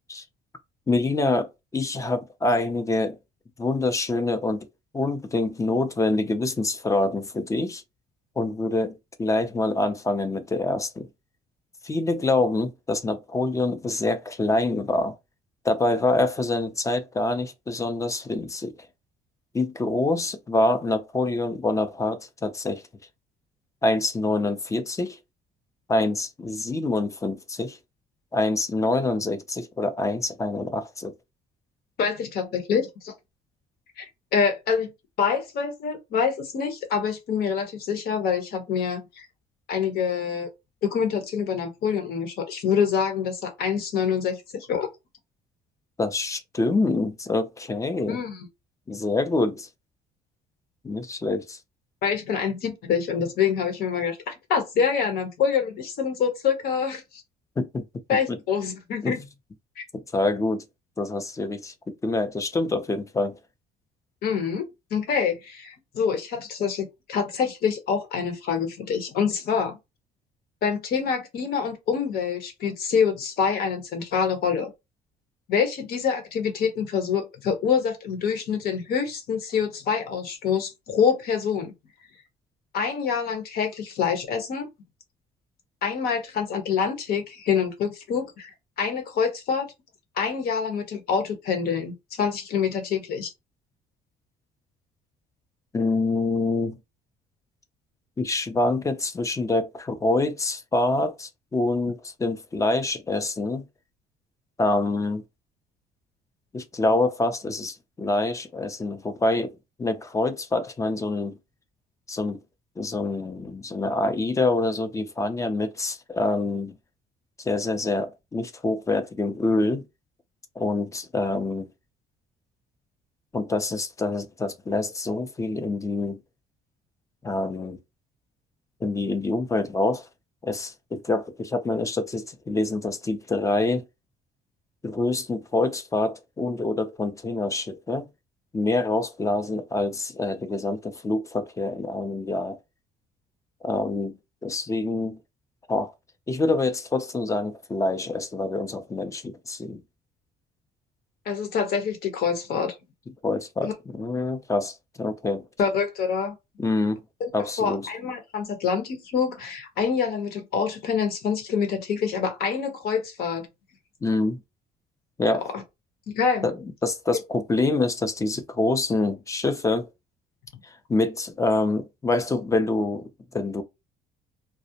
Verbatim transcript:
Melina, ich habe einige wunderschöne und unbedingt notwendige Wissensfragen für dich und würde gleich mal anfangen mit der ersten. Viele glauben, dass Napoleon sehr klein war. Dabei war er für seine Zeit gar nicht besonders winzig. Wie groß war Napoleon Bonaparte tatsächlich? eins Komma neunundvierzig, eins Komma siebenundfünfzig, eins Komma neunundsechzig oder eins Komma einundachtzig? Weiß ich tatsächlich. Äh, also ich weiß, weiß, weiß es nicht, aber ich bin mir relativ sicher, weil ich habe mir einige Dokumentationen über Napoleon angeschaut. Ich würde sagen, dass er eins Komma neunundsechzig war. Das stimmt, okay. Hm. Sehr gut. Nicht schlecht. Weil ich bin eins Komma siebzig und deswegen habe ich mir mal gedacht, ach krass, ja, ja, Napoleon und ich sind so circa gleich groß. Total gut. Das hast du dir richtig gut gemerkt. Das stimmt auf jeden Fall. Mhm, okay. So, ich hatte tatsächlich- tatsächlich auch eine Frage für dich. Und zwar, beim Thema Klima und Umwelt spielt C O zwei eine zentrale Rolle. Welche dieser Aktivitäten versur- verursacht im Durchschnitt den höchsten C O zwei Ausstoß pro Person? Ein Jahr lang täglich Fleisch essen, einmal Transatlantik Hin- und Rückflug, eine Kreuzfahrt, ein Jahr lang mit dem Auto pendeln, zwanzig Kilometer täglich. Mm, Ich schwanke zwischen der Kreuzfahrt und dem Fleischessen. Ähm, ich glaube fast, es ist Fleischessen. Wobei eine Kreuzfahrt, ich meine, so ein, so ein, so ein, so eine AIDA oder so, die fahren ja mit ähm, sehr, sehr, sehr nicht hochwertigem Öl. Und, ähm, und das ist, das, das bläst so viel in die, ähm, in die, in die Umwelt raus. Es, ich glaube, ich habe mal eine Statistik gelesen, dass die drei größten Kreuzfahrt- und oder Containerschiffe mehr rausblasen als äh, der gesamte Flugverkehr in einem Jahr. Ähm, deswegen, boah, ich würde aber jetzt trotzdem sagen Fleisch essen, weil wir uns auf Menschen beziehen. Es ist tatsächlich die Kreuzfahrt. Die Kreuzfahrt. Mhm, krass. Okay. Verrückt, oder? Mhm, Davor absolut. einmal Transatlantikflug, ein Jahr lang mit dem Auto pendeln, zwanzig Kilometer täglich, aber eine Kreuzfahrt. Mhm. Ja. Boah. Okay. Da- Das, das Problem ist, dass diese großen Schiffe mit, ähm, weißt du, wenn du, wenn du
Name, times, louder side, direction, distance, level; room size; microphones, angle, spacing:
voice 1, 0.9-3.2 3.6-4.7 4.9-7.8 8.4-11.1 11.8-15.2 15.6-18.7 19.5-22.8 23.8-25.2 25.9-27.8 28.3-31.1 46.0-48.2 48.9-49.7 50.8-51.6 57.6-57.8 58.3-58.4 59.0-59.3 59.9-60.6 61.0-63.4 95.7-96.8 98.2-103.6 104.6-105.2 106.5-111.4 112.1-112.4 112.8-116.7 117.4-119.8 120.6-121.7 123.3-126.2 127.2-127.8 128.8-130.1 130.4-133.8 134.8-138.1 138.5-142.6 143.6-144.2 144.4-145.2 145.7-145.9 146.3-149.8 153.2-155.4 156.6-157.0 157.3-157.9 164.0-164.4 165.2-165.4 166.4-169.9 170.9-173.6, left 2 dB, 20° left, 0.4 m, -26 dB
voice 2, 32.0-33.1 34.0-34.1 34.3-34.9 35.2-39.3 39.7-40.5 40.8-44.9 48.1-48.5 52.0-57.2 58.1-59.2 59.8-59.9 64.2-69.8 70.6-74.7 75.5-81.7 82.7-84.7 85.8-88.5 88.8-89.7 90.2-93.3 151.3-152.7 153.6-153.7 155.6-156.3 157.2-157.3 157.6-163.5 165.2-165.6 166.1-166.5, left 6 dB, 65° left, 0.9 m, -26 dB
2.4 x 2.0 x 2.7 m
cardioid pair, 110°, 17 cm